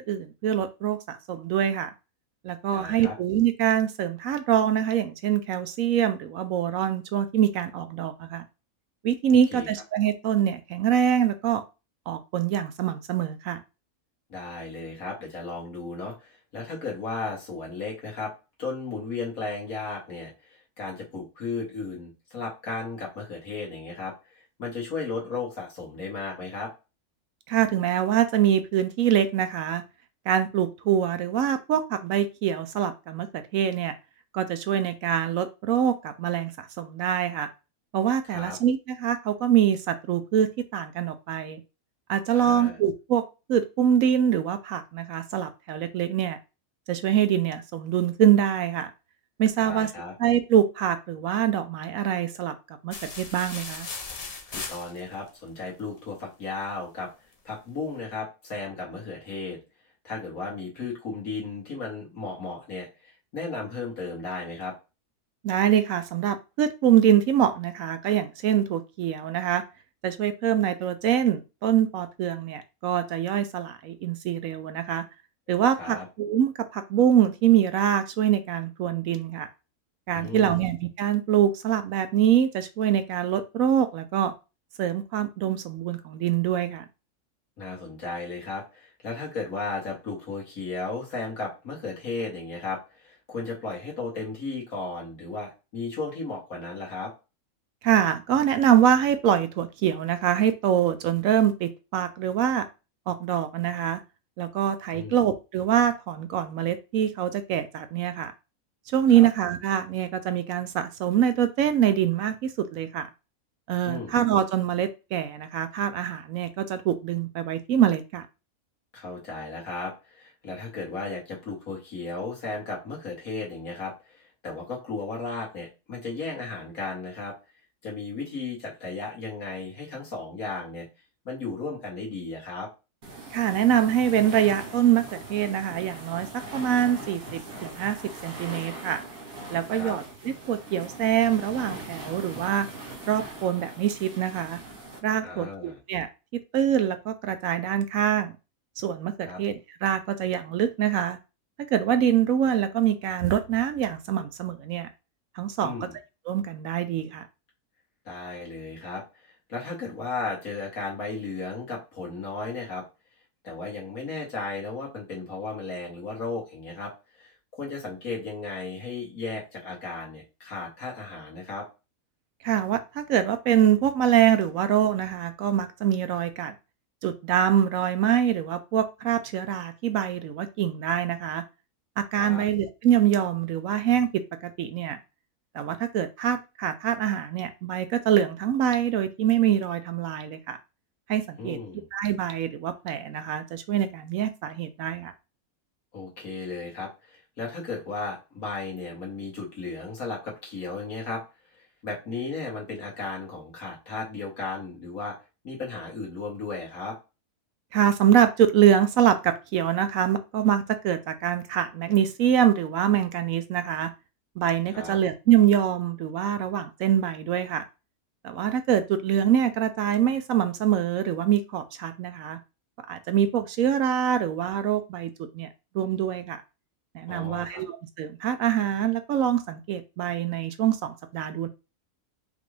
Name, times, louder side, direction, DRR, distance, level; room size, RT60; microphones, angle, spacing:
voice 1, 0.0-1.9 2.4-8.4 9.0-11.6 12.1-13.6 27.5-29.8 30.3-33.9 34.3-37.5 37.9-41.6 42.1-43.2 43.5-46.4 46.9-48.9 49.4-49.9 50.2-52.5 52.8-53.9 65.4-69.6 70.0-75.1 75.5-79.5 80.1-84.3 84.8-86.8 97.8-102.7 103.1-104.0 104.4-108.3 108.9-113.1 113.7-118.3 133.3-138.0 138.2-139.0 139.5-142.7 143.1-144.6 145.0-146.1 146.5-148.3 148.8-151.2 151.7-154.9 155.4-155.8 156.3-157.2 172.4-176.5 177.0-181.4 182.0-184.1 184.4-185.0 185.5-190.6 191.1-191.6 191.9-195.1 207.7-213.9 214.4-217.6 218.2-222.4 222.9-225.5 225.7-226.4 226.9-231.5, right 10 dB, 70° right, 10 dB, 0.9 m, -24 dB
voice 2, 2.7-3.1 9.5-9.7 14.3-18.3 18.6-20.3 20.8-24.1 24.6-26.7 38.2-38.6 42.3-42.8 49.6-50.1 54.5-57.1 57.4-59.6 60.0-64.7 75.8-76.0 80.1-80.7 87.6-97.1 104.9-105.2 109.1-109.3 113.9-114.1 118.9-127.4 127.8-130.9 131.3-132.7 139.7-140.0 145.2-145.8 149.2-149.4 155.6-156.0 158.1-159.0 159.5-162.9 163.4-171.7 182.2-182.5 191.4-191.9 195.9-201.2 201.8-205.2 205.4-207.0 214.7-215.0 227.1-227.6, left 3 dB, 70° left, -2 dB, 2.0 m, -35 dB
sound 1, 52.9-55.3, left 4 dB, 40° left, 0.5 m, -37 dB
sound 2, 133.0-145.0, right 2 dB, 45° right, 1.0 m, -41 dB
5.1 x 2.4 x 3.3 m, 0.28 s
omnidirectional pair, 1.6 m